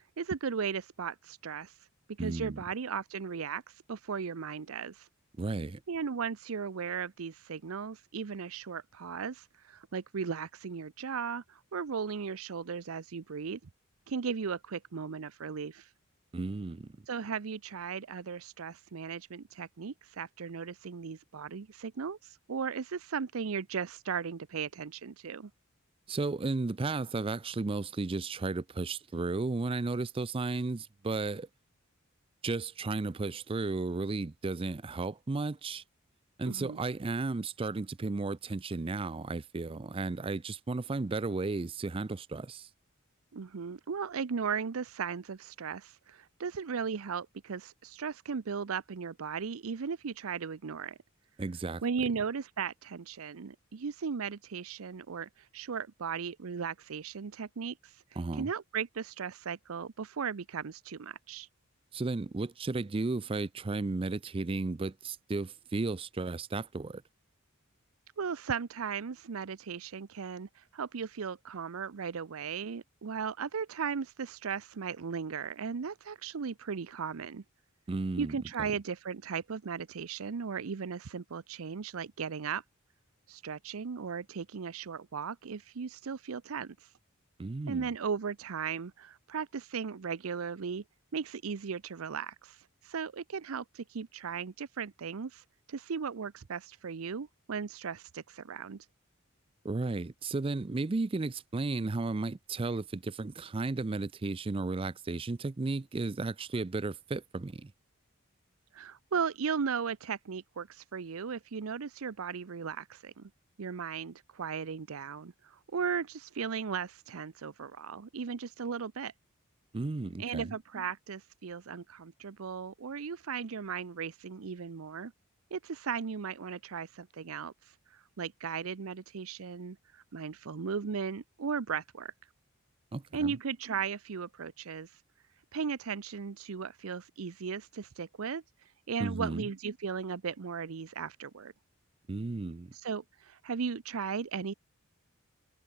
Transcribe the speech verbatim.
is a good way to spot stress because your Mm, body often reacts before your mind does. right. And once you're aware of these signals, even a short pause, like relaxing your jaw or rolling your shoulders as you breathe, can give you a quick moment of relief. Mm. So, have you tried other stress management techniques after noticing these body signals? Or is this something you're just starting to pay attention to? So in the past, I've actually mostly just tried to push through when I notice those signs, but just trying to push through really doesn't help much. And so Hmm. I am starting to pay more attention now, I feel, and I just want to find better ways to handle stress. Hmm. Well, ignoring the signs of stress doesn't really help because stress can build up in your body even if you try to ignore it. When you Exactly. notice that tension, using meditation or short body relaxation techniques Uh can huh. help break the stress cycle before it becomes too much. So then, what should I do if I try meditating but still feel stressed afterward? Well, sometimes meditation can help you feel calmer right away, while other times the stress might linger, and that's actually pretty common. You can Mm, try a okay. different type of meditation or even a simple change like getting up, stretching, or taking a short walk if you still feel tense. And then Mm, over time, practicing regularly makes it easier to relax. So it can help to keep trying different things to see what works best for you when stress sticks around. right. So then, maybe you can explain how I might tell if a different kind of meditation or relaxation technique is actually a better fit for me. Well, you'll know a technique works for you if you notice your body relaxing, your mind quieting down, or just feeling less tense overall, even just a little bit. Mm, And if okay. a practice feels uncomfortable or you find your mind racing even more, it's a sign you might want to try something else, like guided meditation, mindful movement, or breath work. And you Okay. could try a few approaches, paying attention to what feels easiest to stick with and what Mm-hmm. leaves you feeling a bit more at ease afterward. Mm. So, have you tried any?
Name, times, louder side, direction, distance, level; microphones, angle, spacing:
voice 1, 0.2-1.7 2.1-5.1 5.9-13.6 14.1-15.9 17.1-25.5 36.4-36.8 43.3-51.0 51.8-58.0 58.3-61.5 68.2-77.4 78.2-82.6 83.3-86.9 87.7-90.8 91.1-98.9 108.7-113.3 113.6-119.1 120.2-125.1 125.5-127.5 127.9-132.1 133.1-134.9 135.5-138.4 138.9-141.5 142.7-144.5, right 6 dB, 80° right, 0.6 m, -36 dB
voice 2, 2.2-2.6 5.4-5.8 16.3-17.0 26.1-31.5 32.4-35.8 36.4-42.7 51.4-51.8 58.2-58.5 61.9-67.0 77.9-78.7 87.4-87.9 99.6-107.7 119.7-120.5 132.9-133.3 139.0-139.5 142.1-142.7, right 3 dB, 25° right, 0.4 m, -34 dB
head